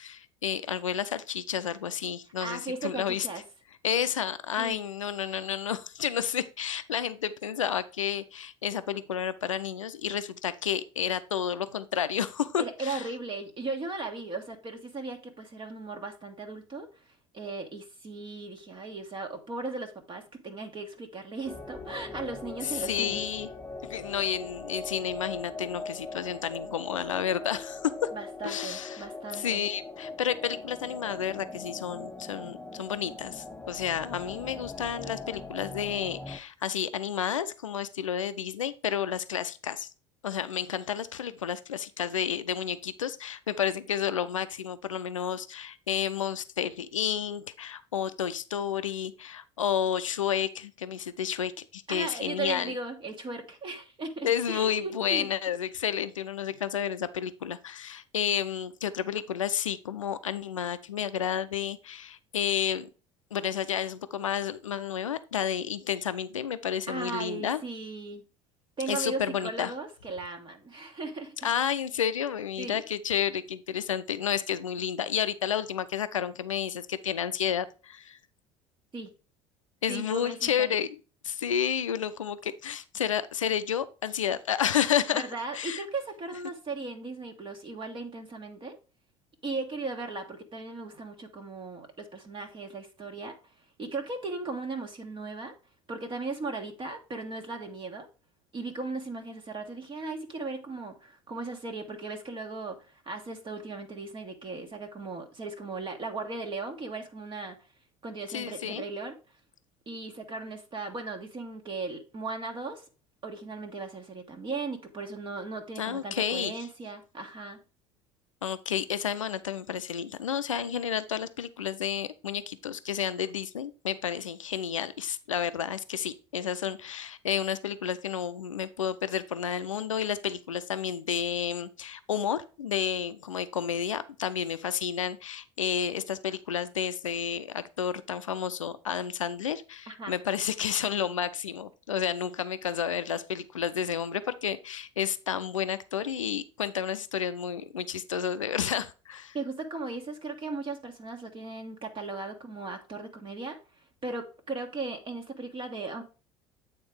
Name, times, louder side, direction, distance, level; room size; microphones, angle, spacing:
voice 1, 0.0-3.3 3.8-13.1 22.6-23.5 23.8-28.1 28.4-29.1 29.3-39.9 40.2-52.7 54.2-62.9 63.3-67.6 68.9-69.7 71.4-78.2 79.8-80.9 81.2-85.2 85.5-85.8 108.3-108.9 115.8-116.5 118.4-149.4, left 9 dB, 85° left, 0.4 m, -31 dB
voice 2, 2.4-3.4 4.6-4.8 12.6-17.0 17.3-23.2 28.1-29.7 51.9-55.3 66.9-68.3 68.8-71.6 72.6-72.8 78.9-79.1 79.9-80.7 85.1-88.8 89.4-93.4 93.8-95.5 95.9-98.1 98.5-102.8 103.0-107.5 108.0-109.2 109.9-112.8 113.2-117.6 139.9-140.2 149.3-153.6 154.0-156.0, right 3 dB, 30° right, 1.4 m, -37 dB
sound 1, 21.4-36.4, left 3 dB, 10° left, 0.8 m, -41 dB
8.7 x 3.8 x 4.6 m
figure-of-eight pair, 65°, 16 cm